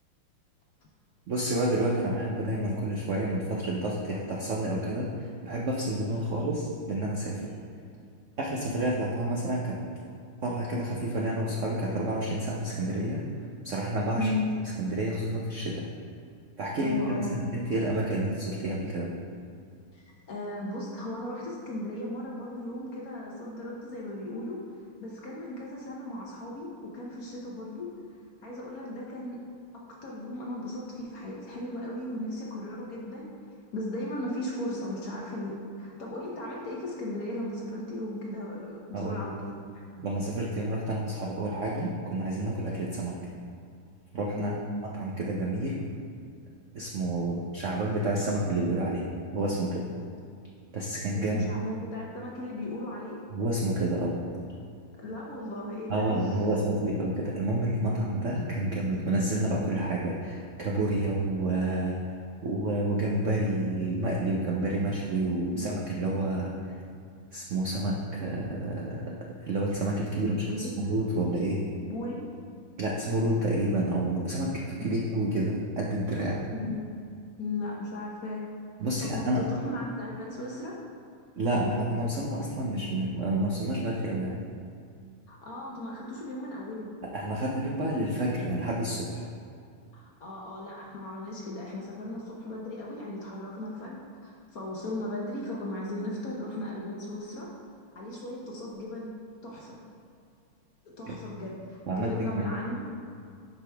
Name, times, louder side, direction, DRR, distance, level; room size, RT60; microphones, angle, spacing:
voice 1, 1.3-7.4 8.4-9.8 10.4-13.2 13.6-14.3 14.8-15.8 16.6-19.1 38.9-39.2 40.0-43.1 44.1-44.5 45.0-45.8 46.7-49.0 49.3-49.8 50.7-51.5 53.3-54.2 55.9-61.9 62.4-66.5 67.3-69.0 69.4-70.4 70.8-71.6 72.8-74.5 74.8-76.4 78.8-79.4 81.4-84.4 87.1-89.2 101.1-101.2 101.9-102.4, right 1 dB, 80° right, -3 dB, 0.6 m, -29 dB
voice 2, 14.1-14.5 16.8-17.4 19.9-24.6 25.0-26.7 26.9-27.9 28.4-29.4 30.0-33.3 33.7-39.5 44.3-44.7 51.2-53.2 55.0-56.4 65.5-65.8 70.2-70.7 71.8-72.2 74.9-75.0 76.5-76.8 77.4-78.4 79.0-80.8 85.3-86.9 89.9-97.5 97.9-99.1 99.4-99.8 100.8-102.8, left 1 dB, 55° left, -3 dB, 1.1 m, -36 dB
11.0 x 4.9 x 3.4 m, 2.4 s
omnidirectional pair, 2.4 m